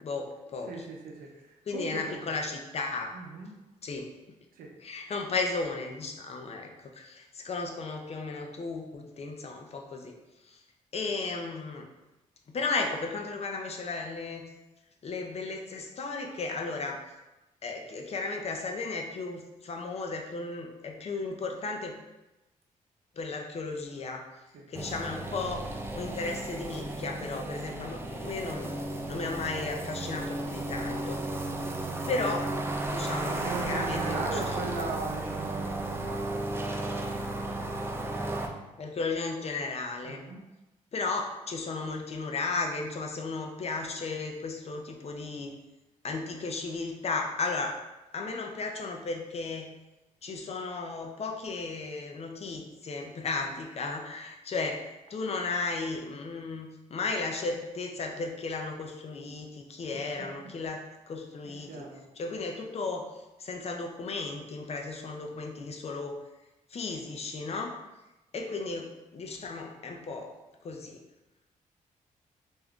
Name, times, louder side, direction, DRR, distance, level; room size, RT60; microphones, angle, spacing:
voice 1, 0.0-0.7 1.7-3.1 3.8-4.1 4.8-10.1 10.4-10.6 10.9-11.9 12.5-14.4 15.0-17.0 17.6-21.9 23.2-24.2 24.7-25.7 25.9-28.8 29.1-31.2 32.1-32.5 32.9-34.4 38.8-40.2 40.9-45.5 46.0-47.8 48.1-49.7 50.2-54.8 55.1-61.9 62.2-66.2 66.7-67.7 68.3-70.3 70.6-71.0, left 3 dB, 45° left, 2 dB, 0.5 m, -35 dB
voice 2, 0.7-2.4 3.1-3.6 4.6-4.7 24.5-24.7 33.2-36.4 40.0-40.4 59.9-60.3 61.4-62.0, right 3 dB, 85° right, 1 dB, 0.6 m, -39 dB
sound 1, 24.7-38.5, right 2 dB, 15° right, 0.4 m, -34 dB
2.6 x 2.2 x 3.5 m, 1.0 s
cardioid pair, 75°, 14 cm